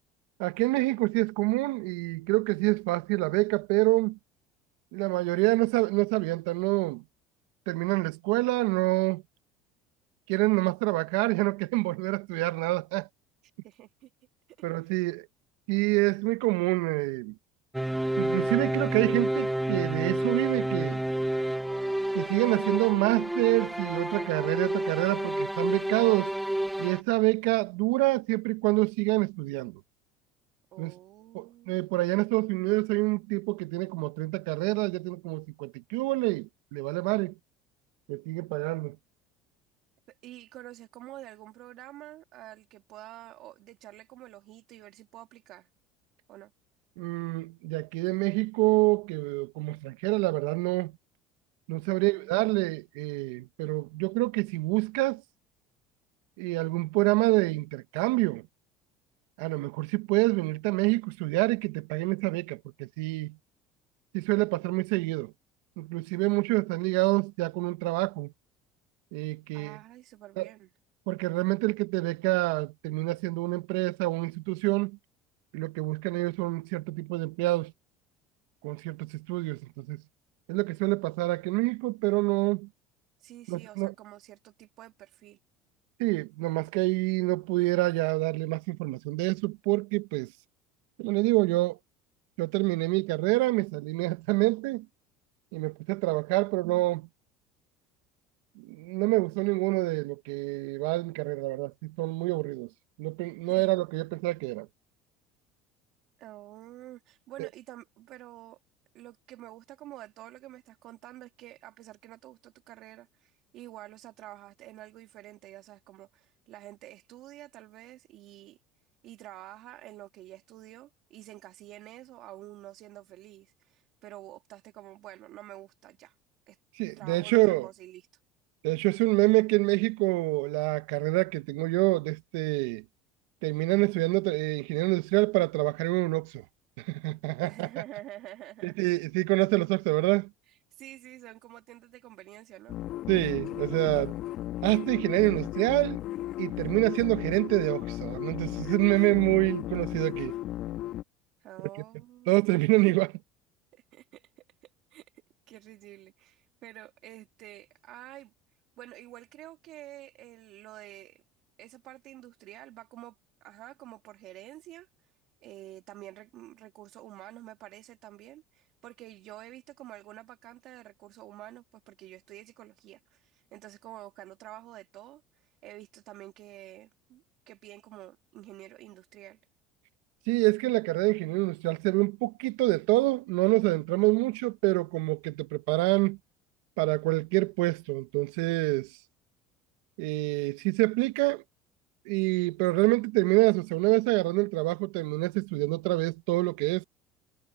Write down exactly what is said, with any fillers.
Aquí en México sí es común y creo que sí es fácil la beca, pero la mayoría no se, no se avientan, no terminan la escuela, no quieren nomás trabajar, ya no quieren volver a estudiar nada. Pero sí, sí es muy común. eh, Inclusive creo que hay gente que de eso vive, que, que siguen haciendo máster y otra carrera, otra carrera, porque están becados. Y esa beca dura siempre y cuando sigan estudiando. Entonces, po- Oh, eh, por allá en Estados Unidos hay un tipo que tiene como treinta carreras, ya tiene como cincuenta y qué hubo, y le vale madre, le sigue pagando. ¿y conoces como de algún programa al que pueda o, de echarle como el ojito y ver si puedo aplicar o no? Mm, de aquí de México, que como extranjera, la verdad no, no sabría ayudarle, eh, pero yo creo que si buscas eh, algún programa de intercambio, a lo mejor sí puedes venirte a México a estudiar y que te paguen esa beca, porque sí, sí suele pasar muy seguido. Inclusive muchos están ligados ya con un trabajo, eh, que, Ay, súper ah, bien. porque realmente el que te beca termina siendo una empresa o una institución, y lo que buscan ellos son cierto tipo de empleados con ciertos estudios. Entonces, es lo que suele pasar aquí en México, pero no, Sí, no, sí, o sea, no- como cierto tipo de perfil. sí, nomás que ahí no pudiera ya darle más información de eso, porque pues, como le digo, yo, yo terminé mi carrera, me salí inmediatamente y me puse a trabajar, pero no, no me gustó ninguno de lo que va en mi carrera, la verdad, sí, son muy aburridos. No, pe- no era lo que yo pensaba que era. Oh, bueno, Eh, y tam- pero lo que me gusta como de todo lo que me estás contando es que a pesar que no te gustó tu carrera, igual, o sea, trabajaste en algo diferente, ya sabes, como la gente estudia tal vez y, y trabaja en lo que ya estudió y se encasilla en eso, aún no siendo feliz, pero optaste como, bueno, no me gusta, ya, es- sí, de trabajo en otra hecho, cosa y listo. de hecho es un meme que en México la carrera que tengo yo, de este, terminan estudiando eh, ingeniero industrial para trabajar en un Oxxo. Sí, sí, sí conoce los Oxxo, ¿verdad? Sí, sí, son como tiendas de conveniencia, ¿no? Sí, o sea, hazte ingeniero industrial y termina siendo gerente de Oxxo, ¿no? Entonces es un meme muy conocido aquí, porque Oh. pues, todos terminan igual. Qué ridículo. Pero, este, ay, bueno, igual creo que el- lo de esa parte industrial va como, ajá, como por gerencia, eh, también re- recursos humanos me parece también, porque yo he visto como alguna vacante de recursos humanos, pues porque yo estudié psicología, entonces como buscando trabajo de todo, he visto también que, que piden como ingeniero industrial. Sí, es que en la carrera de ingeniero industrial se ve un poquito de todo, no nos adentramos mucho, pero como que te preparan para cualquier puesto, entonces eh, sí se aplica, y, pero realmente terminas, o sea, una vez agarrando el trabajo, terminas estudiando otra vez todo lo que es.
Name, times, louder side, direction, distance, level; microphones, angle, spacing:
voice 1, 0.4-4.2 4.9-7.0 7.7-9.2 10.3-13.1 14.6-15.3 15.7-17.3 18.2-21.0 22.1-26.3 26.8-29.8 30.8-30.9 31.3-37.3 38.1-39.0 47.0-50.9 51.7-55.2 56.4-58.5 59.4-63.3 64.1-65.3 65.8-68.3 69.1-69.8 70.4-70.5 71.1-75.0 75.5-77.7 78.6-80.0 80.5-82.7 83.5-83.9 86.0-90.3 91.0-91.8 92.4-94.9 95.5-97.1 98.6-102.7 103.0-104.7 107.4-107.5 126.8-127.7 128.6-132.8 133.4-136.4 136.8-137.8 138.6-140.3 143.1-144.1 144.6-146.0 146.4-150.3 152.3-153.1 180.3-186.2 186.8-188.9 190.0-191.4 192.1-196.8, right 23 dB, 85° right, 1.0 m, -27 dB
voice 2, 13.6-14.1 14.8-15.0 30.7-31.8 40.1-45.7 46.3-46.5 51.8-52.4 69.5-70.7 83.2-85.4 103.4-103.7 106.2-108.6 108.9-118.6 119.0-126.2 126.5-126.6 127.0-128.1 137.4-138.8 140.5-142.8 151.4-152.9 153.7-158.3 158.8-161.2 161.6-163.1 163.4-165.1 165.4-179.4, right 15 dB, 60° right, 2.9 m, -48 dB
sound 1, 17.7-27.0, right 1 dB, 5° right, 1.2 m, -30 dB
sound 2, 142.7-151.0, left 14 dB, 60° left, 1.6 m, -35 dB
supercardioid pair, 110°, 0 cm